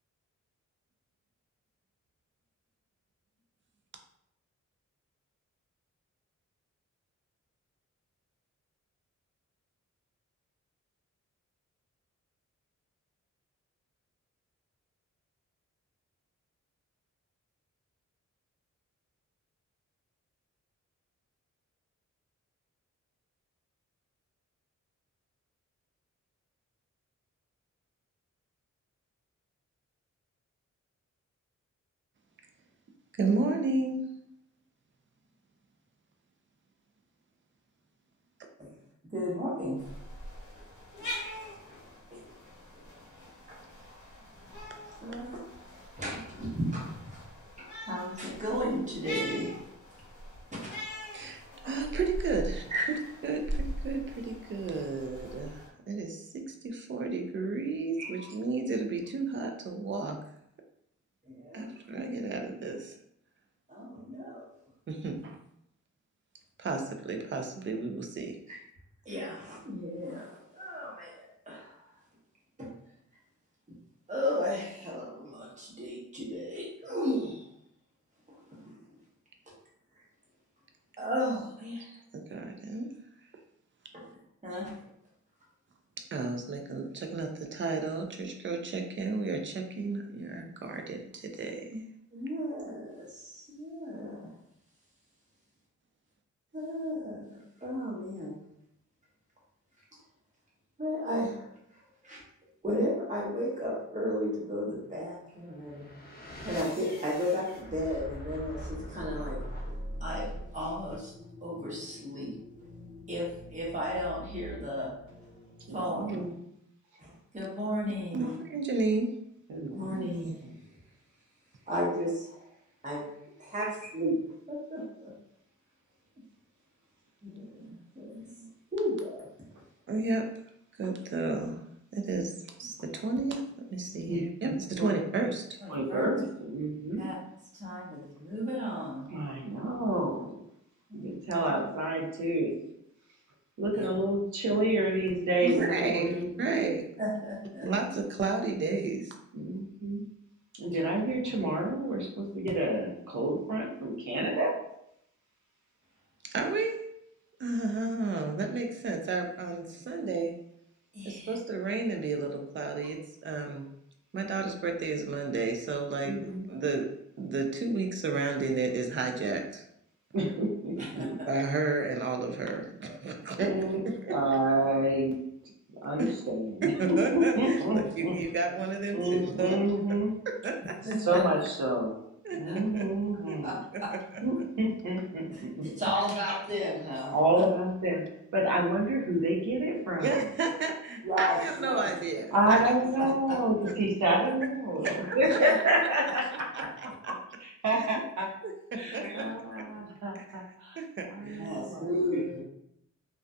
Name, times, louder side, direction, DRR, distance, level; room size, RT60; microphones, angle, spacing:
voice 1, 33.2-34.1 51.1-53.0 53.2-55.6 55.9-60.2 61.5-62.9 64.9-65.4 66.6-68.4 81.6-81.8 82.1-82.9 86.0-91.8 118.1-119.1 129.9-130.3 130.8-131.6 131.9-135.6 145.4-146.9 147.6-149.2 156.3-156.9 157.4-160.4 161.0-163.7 164.1-169.6 170.8-174.2 176.0-176.2 176.6-179.6 180.3-180.7 182.2-182.9 183.3-183.4 183.7-183.8 185.9-186.0 190.0-193.0 194.8-195.4 196.5-196.6 197.0-197.1 197.7-197.9 198.4-199.3 199.6-199.7 200.1-200.4 200.8-201.5, right 3 dB, 40° right, 4 dB, 0.4 m, -32 dB
voice 2, 39.1-39.8 41.7-41.8 42.1-42.3 43.5-43.6 45.0-45.4 46.0-47.2 47.6-49.5 50.5-50.8 51.2-51.3 51.6-51.7 52.7-52.8 58.0-58.3 61.3-61.7 63.7-64.4 66.7-66.8 68.5-68.6 69.0-71.7 72.6-72.7 74.1-77.5 78.6-78.8 81.0-82.0 83.9-84.0 84.4-84.7 92.1-94.3 96.5-98.4 100.8-101.5 102.0-102.2 102.6-105.9 106.4-109.4 110.0-111.1 111.4-112.3 113.1-114.9 115.7-116.2 117.0-118.4 119.7-120.4 121.7-122.4 122.8-123.0 123.4-124.2 124.5-125.1 127.2-128.1 128.4-129.3 135.6-136.0 137.0-137.2 137.5-139.1 140.9-141.1 141.5-141.6 143.7-143.9 147.0-147.7 160.9-161.3 170.8-171.0 180.8-181.2 182.5-182.6 183.4-183.5 183.8-183.9 185.3-187.5 191.0-191.9 192.4-192.5 193.3-193.4 195.4-195.5 199.0-199.2 199.8-199.9 201.2-202.4, equal, 25° right, -5 dB, 0.9 m, -34 dB
sound 1, 39.8-55.7, equal, 80° left, 0.7 m, -41 dB
sound 2, 105.4-116.1, equal, 30° left, 0.5 m, -43 dB
voice 3, 115.7-116.3 119.5-120.1 128.1-128.3 134.1-134.5 134.8-134.9 135.7-137.0 139.1-140.3 140.9-142.5 143.6-146.3 149.3-150.1 150.6-154.5 166.0-166.5 170.1-171.0 173.4-173.8 174.1-175.2 175.8-178.2 178.9-180.1 181.1-181.9 182.3-183.5 184.2-185.7 187.1-188.0 188.3-190.1 192.3-196.5 197.1-197.2 197.4-198.3 198.7-200.8 201.1-202.4, right 1 dB, 75° right, 0 dB, 0.7 m, -29 dB
2.5 x 2.3 x 2.3 m, 0.73 s
wide cardioid pair, 120°, 30 cm